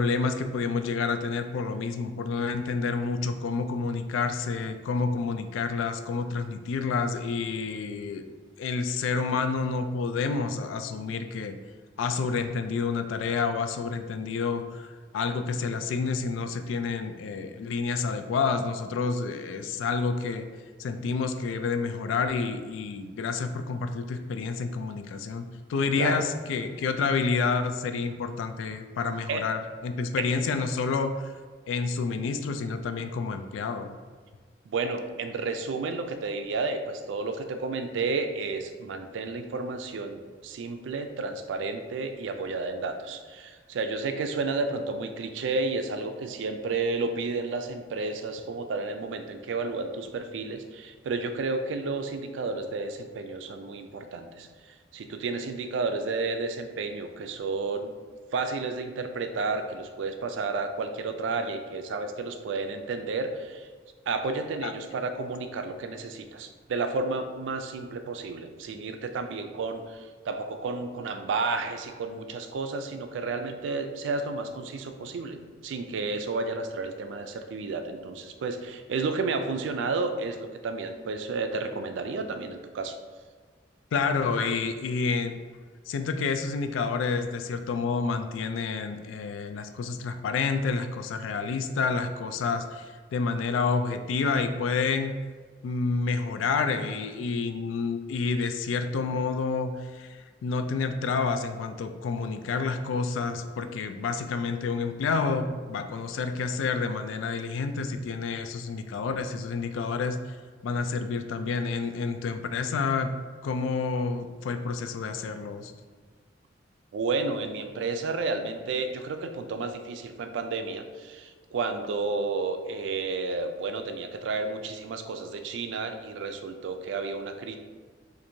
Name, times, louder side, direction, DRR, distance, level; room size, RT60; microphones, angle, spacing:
voice 1, 0.0-8.2 8.6-11.6 12.0-14.9 15.1-20.5 20.8-25.4 25.7-31.3 31.7-34.0 64.6-64.7 83.9-85.4 85.9-95.1 95.6-110.3 110.6-113.1 113.4-115.7, left 4 dB, 85° left, 8 dB, 0.3 m, -29 dB
voice 2, 34.7-54.5 54.9-57.9 58.3-63.7 64.1-83.0 116.9-127.6, right 3 dB, 70° right, 7 dB, 0.3 m, -31 dB
4.3 x 2.6 x 2.6 m, 1.5 s
head